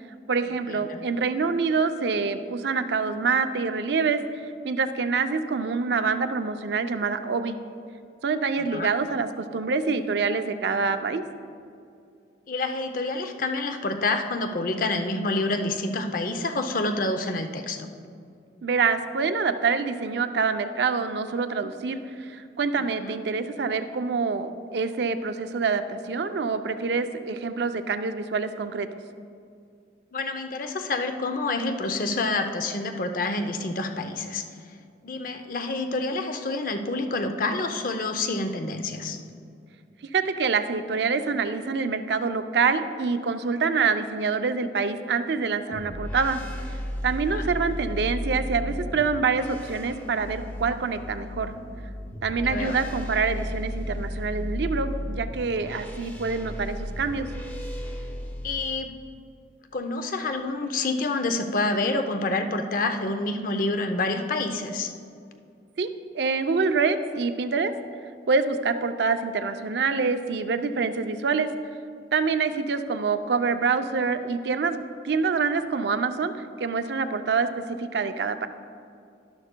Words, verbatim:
Por ejemplo, Ya. en Reino Unido se usan acabados mate y relieves, mientras que en Asia es común una banda promocional llamada obi. Son detalles Ajá. ligados a las costumbres editoriales de cada país. ¿Y las editoriales cambian las portadas cuando publican el mismo libro en distintos países o solo traducen el texto? Verás, pueden adaptar el diseño a cada mercado, no solo traducir. Cuéntame, ¿te interesa saber cómo ese proceso de adaptación o prefieres ejemplos de cambios visuales concretos? Bueno, me interesa saber cómo es el proceso de adaptación de portadas en distintos países. Dime, ¿las editoriales estudian al público local o solo siguen tendencias? Fíjate que las editoriales analizan el mercado local y consultan a diseñadores del país antes de lanzar una portada. También observan tendencias y a veces prueban varias opciones para ver cuál conecta mejor. También Ya veo. ayuda a comparar ediciones internacionales del libro, ya que así pueden notar esos cambios. ¿Y conoces algún sitio donde se pueda ver o comparar portadas de un mismo libro en varios países? Sí, en Google Reads y Pinterest puedes buscar portadas internacionales y ver diferencias visuales. También hay sitios como Cover Browser y tiendas, tiendas grandes como Amazon que muestran la portada específica de cada país.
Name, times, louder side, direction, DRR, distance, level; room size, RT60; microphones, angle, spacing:
voice 1, 0.3-4.2 4.6-7.6 8.2-11.2 18.6-28.9 40.1-46.4 47.0-51.5 52.2-57.3 65.8-65.9 66.1-67.7 68.3-71.5 72.1-76.3 76.6-78.5, right 5 dB, 60° right, 9 dB, 0.5 m, -26 dB
voice 2, 12.5-17.9 23.0-23.2 30.1-34.4 35.0-39.2 47.3-47.4 52.4-52.8 58.4-58.9 59.7-64.9, left 2 dB, 45° left, 7 dB, 0.6 m, -28 dB
sound 1, 45.7-58.5, equal, 10° left, 0.7 m, -34 dB
12.0 x 11.5 x 2.2 m, 2.4 s
head